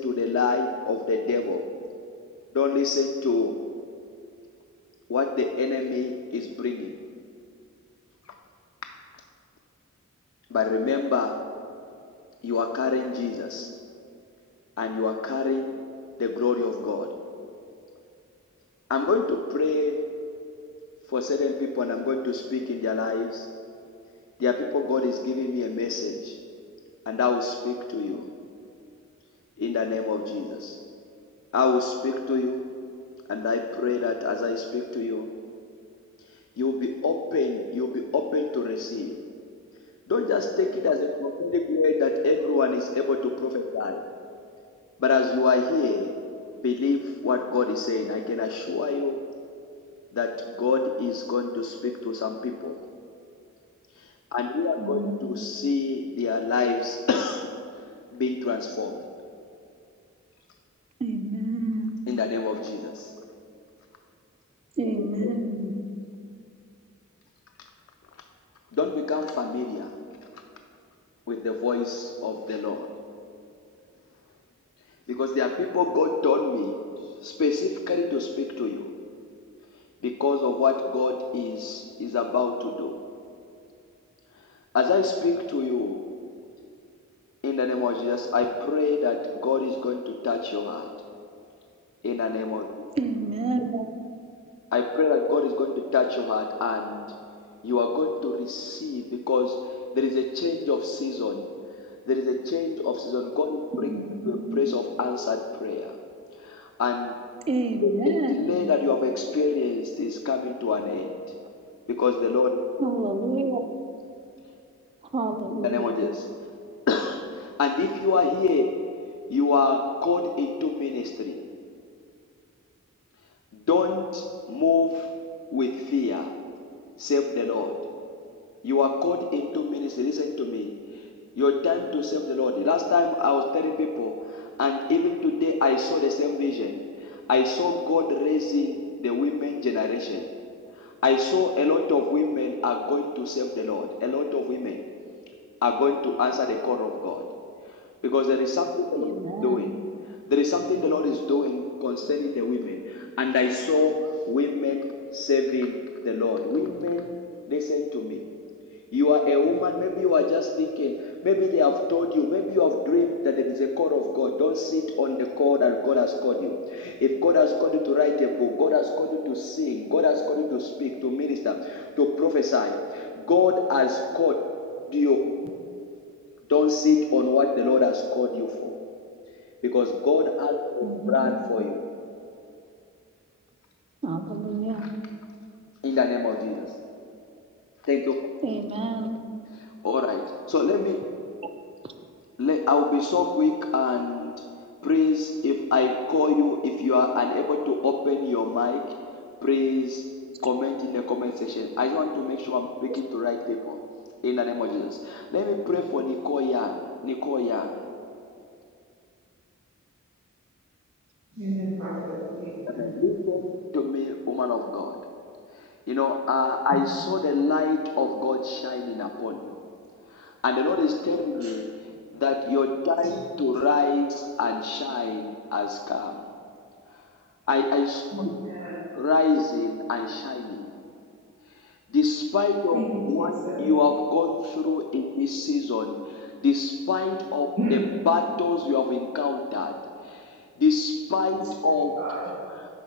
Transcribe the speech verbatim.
to the lie of the devil. Don't listen to what the enemy is bringing. But remember, you are carrying Jesus and you are carrying the glory of God. I'm going to pray for certain people and I'm going to speak in their lives. There are people God is giving me a message and I will speak to you in the name of Jesus. I will speak to you and I pray that as I speak to you, you'll be open, you'll be open to receive. Don't just take it as a prophetic word that everyone is able to prophesy. But as you are here, believe what God is saying. I can assure you that God is going to speak to some people. And we are going to see their lives being transformed. Amen. In the name of Jesus. Amen. Don't become familiar with the voice of the Lord. Because there are people God told me specifically to speak to you because of what God is, is about to do. As I speak to you in the name of Jesus, I pray that God is going to touch your heart in the name of Amen. I pray that God is going to touch your heart and you are going to receive, because there is a change of season. There is a change of season. God will bring you to a place of answered prayer. And Amen. The delay that you have experienced is coming to an end. Because the Lord, Hallelujah. The name of Jesus. And if you are here, you are called into ministry. Don't move with fear. Save the Lord. You are called into ministry. Listen to me. Your time to serve the Lord. Last time I was telling people, and even today I saw the same vision. I saw God raising the women generation. I saw a lot of women are going to serve the Lord. A lot of women are going to answer the call of God. Because there is something the Lord is doing. There is something the Lord is doing concerning the women. And I saw women serving the Lord. Women, listen to me. You are a woman, maybe you are just thinking, maybe they have told you, maybe you have dreamed that there is a call of God. Don't sit on the call that God has called you. If God has called you to write a book, God has called you to sing, God has called you to speak, to minister, to prophesy, God has called you. Don't sit on what the Lord has called you for. Because God has a plan for you. Hallelujah. In the name of Jesus. Thank you. Amen. All right. So let me, let, I'll be so quick, and please, if I call you, if you are unable to open your mic, please comment in the comment section. I want to make sure I'm speaking to right people. In the name of Jesus. Let me pray for Nicole Young. Nicole Young. Listen to me, woman of God. You know, uh, I saw the light of God shining upon you. And the Lord is telling me that your time to rise and shine has come. I, I saw you rising and shining. Despite of what you have gone through in this season, despite of the battles you have encountered, despite of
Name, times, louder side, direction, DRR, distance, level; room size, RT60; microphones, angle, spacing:
voice 1, 0.0-1.6 2.5-3.6 5.1-6.9 10.5-11.3 12.4-13.7 14.8-15.7 16.2-17.1 18.9-20.0 21.1-23.5 24.4-26.4 27.1-28.3 29.6-30.8 31.5-32.6 33.3-35.3 36.6-39.2 40.1-44.0 45.0-46.1 46.6-49.2 50.1-52.8 54.0-57.5 58.1-59.1 62.1-63.1 64.8-65.4 68.7-69.9 71.3-72.9 75.1-76.8 77.2-78.9 80.0-83.0 84.7-86.0 87.4-90.8 92.0-92.7 94.7-97.1 97.6-99.6 99.9-101.5 102.1-104.0 104.2-105.9 106.4-107.1 107.8-111.2 111.9-112.6 115.5-116.3 116.9-118.7 119.3-121.4 123.5-125.1 125.5-126.3 127.0-127.8 128.6-131.0 131.4-140.3 140.8-144.9 145.6-147.2 148.0-149.1 149.4-149.7 150.3-154.0 154.3-154.8 155.1-157.2 157.5-158.2 158.9-174.4 174.9-175.3 176.5-178.8 179.6-181.9 185.8-186.7 187.8-188.1 189.6-190.2 190.5-191.0 192.4-194.3 194.8-198.8 199.4-200.0 200.4-203.8 204.2-207.8 212.8-215.0 215.9-219.5 220.1-221.7 222.1-226.2 227.5-228.3 228.9-230.7 231.6-232.8 233.1-233.3 233.6-237.8 238.1-239.8 240.0-241.9, left 4 dB, 70° left, 4 dB, 0.4 m, -25 dB
voice 2, 54.8-55.3 61.0-62.0 64.8-65.8 93.0-93.9 103.7-104.7 107.5-108.6 112.8-113.7 115.1-116.0 149.0-149.7 180.8-181.4 184.0-184.8 188.4-189.1, right 2 dB, 25° right, 8 dB, 0.4 m, -29 dB
voice 3, 211.3-212.9 216.7-216.8 221.4-221.5 228.1-228.9 232.7-233.7 237.6-237.8 242.0-242.2, right 1 dB, 70° right, -8 dB, 1.8 m, -31 dB
10.0 x 3.7 x 5.6 m, 2.5 s
head